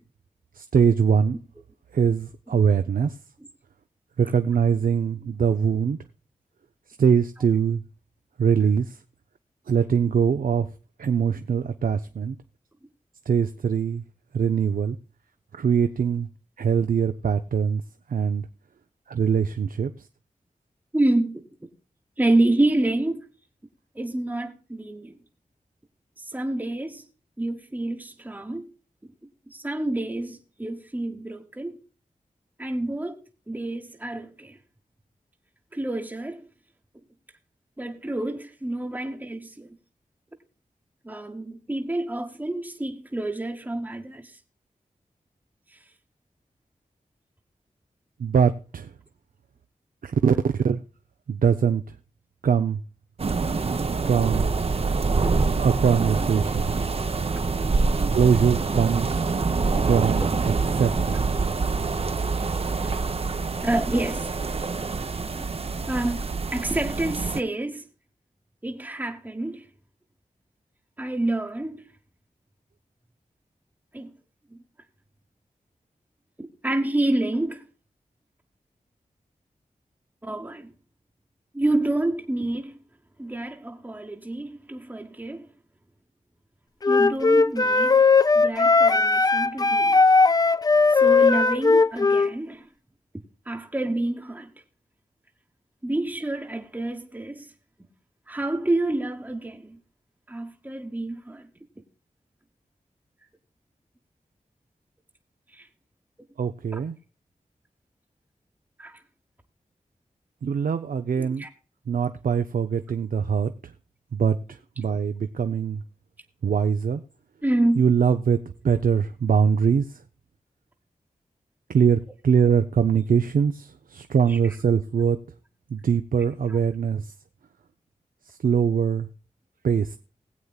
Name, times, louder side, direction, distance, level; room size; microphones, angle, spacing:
voice 1, 0.5-1.4 1.9-3.2 4.2-6.0 7.0-7.8 8.4-9.0 9.7-10.7 11.0-12.4 13.3-14.0 14.3-15.0 15.5-16.3 16.6-17.8 18.1-18.5 19.1-20.1 48.2-48.9 50.0-50.8 51.3-52.0 52.4-52.8 54.0-54.5 55.6-56.8 58.1-59.4 59.8-61.2 106.4-107.0 110.4-111.5 111.9-113.7 114.1-115.8 116.4-117.0 117.8-118.4 118.6-120.0 121.7-125.2 125.7-127.1 128.3-129.1 129.6-130.0, right 7 dB, 80° right, 0.5 m, -22 dB
voice 2, 20.9-21.7 22.2-23.2 23.9-25.2 26.2-27.0 27.4-28.7 29.5-31.8 32.6-33.2 33.5-34.6 35.7-36.4 37.8-39.7 41.0-44.4 45.7-45.9 57.3-57.4 63.6-64.3 65.3-65.5 65.9-66.2 66.5-67.9 68.6-69.7 71.0-71.9 73.9-74.1 74.5-74.6 76.4-77.7 80.2-80.7 81.5-82.8 83.2-85.5 86.9-88.1 88.3-90.0 90.9-92.7 93.5-94.5 95.8-97.5 98.3-99.8 100.3-101.5 101.8-101.9 105.5-105.7 106.7-106.8 108.8-109.0 111.2-111.5 117.4-117.9 124.3-124.4, right 1 dB, 10° right, 1.0 m, -28 dB
sound 1, 53.2-67.4, right 4 dB, 45° right, 0.7 m, -25 dB
Wind instrument woodwind instrument, 86.8-92.3, left 4 dB, 30° left, 0.4 m, -18 dB
20.0 x 8.0 x 2.3 m
wide cardioid pair, 70°, 14 cm